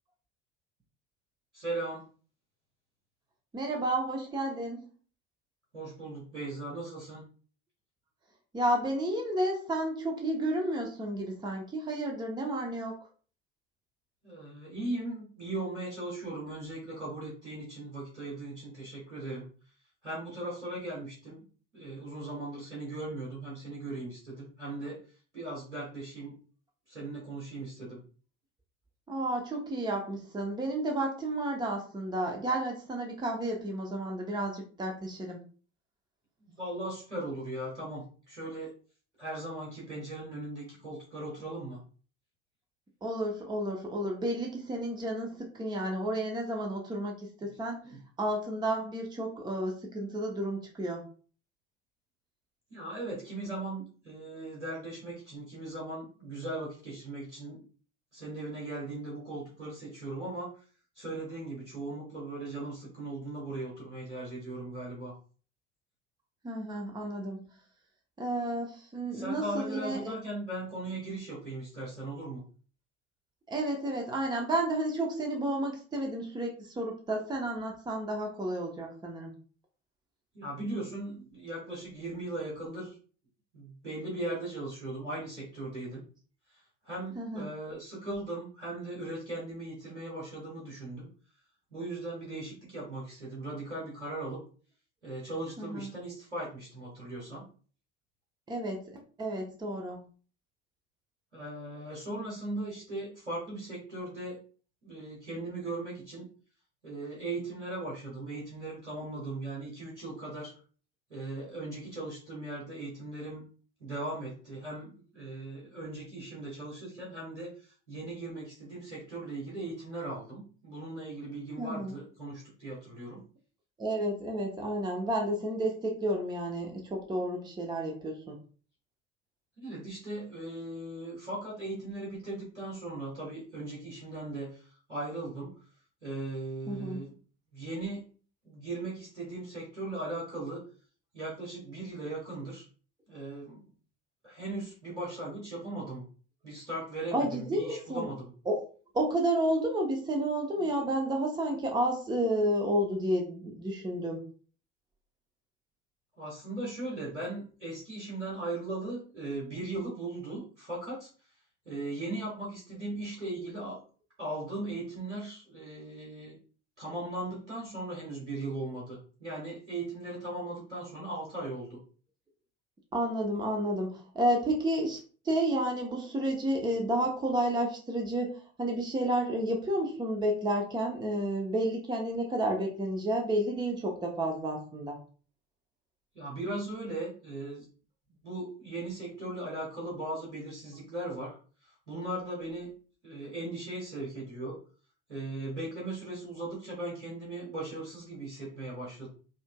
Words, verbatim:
Selam, Merhaba, hoş geldin. hoş bulduk Beyza. Nasılsın? Ya ben iyiyim de sen çok iyi görünmüyorsun gibi sanki. Hayırdır, ne var ne yok. Ee, iyiyim, iyi olmaya çalışıyorum. Öncelikle kabul ettiğin için, vakit ayırdığın için teşekkür ederim. Hem bu taraflara gelmiştim. Ee, uzun zamandır seni görmüyordum. Hem seni göreyim istedim. Hem de biraz dertleşeyim, seninle konuşayım istedim. Aa, çok iyi yapmışsın. Benim de vaktim vardı aslında. Gel hadi sana bir kahve yapayım o zaman da birazcık dertleşelim. Vallahi süper olur ya. Tamam. Şöyle her zamanki pencerenin önündeki koltuklara oturalım mı? Olur, olur, olur. Belli ki senin canın sıkkın yani. Oraya ne zaman oturmak istesen altından birçok e, sıkıntılı durum çıkıyor. Ya evet, kimi zaman e, dertleşmek için, kimi zaman güzel vakit geçirmek için senin evine geldiğimde bu koltukları seçiyorum ama söylediğin gibi çoğunlukla böyle canım sıkkın olduğunda buraya oturmayı tercih ediyorum galiba. Hı hı, anladım. Ee, f- Sen Nasıl kahveleri yine. hazırlarken ben konuya giriş yapayım istersen, olur mu? Evet, evet, aynen. Ben de hani çok seni boğmak istemedim sürekli sorup da sen anlatsan daha kolay olacak sanırım. Ya biliyorsun, yaklaşık yirmi yıla yakındır belli bir yerde çalışıyordum. Aynı sektördeydim. Hem Hı hı. e, sıkıldım hem de üretkenliğimi yitirmeye başladığımı düşündüm. Bu yüzden bir değişiklik yapmak istedim. Radikal bir karar alıp e, Hı çalıştığım hı. işten istifa etmiştim, hatırlıyorsan. Evet, evet, doğru. E, sonrasında işte farklı bir sektörde e, kendimi görmek için e, eğitimlere başladım. Eğitimlerimi tamamladım. Yani iki üç yıl kadar e, önceki çalıştığım yerde eğitimlerim devam etti. Hem e, önceki işimde çalışırken hem de yeni girmek istediğim sektörle ilgili eğitimler aldım. Bununla ilgili bilgim Hı hı. vardı, konuştuk diye hatırlıyorum. Evet, evet, aynen. Ben de seni destekliyorum yani. Çok doğru bir şeyler yapıyorsun. Evet işte eee, fakat eğitimleri bitirdikten sonra tabii önceki işimden de ayrıldım. Hı hı. Eee, Yeni girmek istediğim sektörle alakalı yaklaşık bir yıla yakındır. Eee, Henüz bir başlangıç yapamadım. Bir start Ay veremedim. ciddi Bir iş misin? bulamadım. O, o kadar oldu mu? Bir sene oldu mu ya? Ben daha sanki az e, oldu diye düşündüm. Aslında şöyle, ben eski işimden ayrılalı e, bir yılı buldu. Fakat e, yeni yapmak istediğim işle ilgili a- aldığım eğitimler e, tamamlandıktan sonra henüz bir yıl olmadı. Yani eğitimleri tamamladıktan sonra altı ay oldu. Anladım, anladım. Eee, peki şey yani bu süreci eee, daha kolaylaştırıcı hani bir şeyler e, yapıyor musun beklerken? Eee, belli ki hani ne kadar bekleneceği belli değil çok da fazla aslında. Ya biraz öyle. E, bu yeni sektörle alakalı bazı belirsizlikler var. Bunlar da beni e, endişeye sevk ediyor. E, bekleme süresi uzadıkça ben kendimi başarısız gibi hissetmeye başladım.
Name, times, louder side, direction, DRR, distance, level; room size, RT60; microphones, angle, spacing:
voice 1, 1.5-2.1 5.7-7.2 14.2-19.5 20.0-21.4 21.7-25.0 25.3-26.3 26.9-28.0 36.4-38.7 39.2-41.8 47.8-48.0 52.7-57.6 58.1-60.6 60.9-65.1 69.1-72.4 80.3-83.0 83.5-86.0 86.5-91.1 91.7-94.4 95.0-97.5 101.3-104.4 104.8-106.3 106.8-110.5 111.1-113.5 113.8-123.2 129.6-135.5 136.0-137.1 137.5-138.1 138.4-140.6 141.1-142.6 143.1-143.7 144.2-146.0 146.4-148.3 156.2-161.1 161.6-163.8 164.2-166.4 166.8-171.8 186.1-187.7 188.2-192.7 193.0-194.6 195.1-199.1, right 2 dB, 85° right, -5 dB, 1.3 m, -38 dB
voice 2, 3.5-4.9 8.5-12.9 29.1-35.4 43.0-47.8 48.2-51.0 66.4-67.4 68.2-70.1 73.5-79.3 87.2-87.5 95.6-95.9 98.5-100.0 121.6-121.9 123.8-128.4 136.7-137.0 147.1-148.1 148.5-148.6 148.9-154.2 172.9-185.0, right 1 dB, 10° right, 2 dB, 0.8 m, -31 dB
5.1 x 2.5 x 2.2 m, 0.40 s
figure-of-eight pair, 65°, 34 cm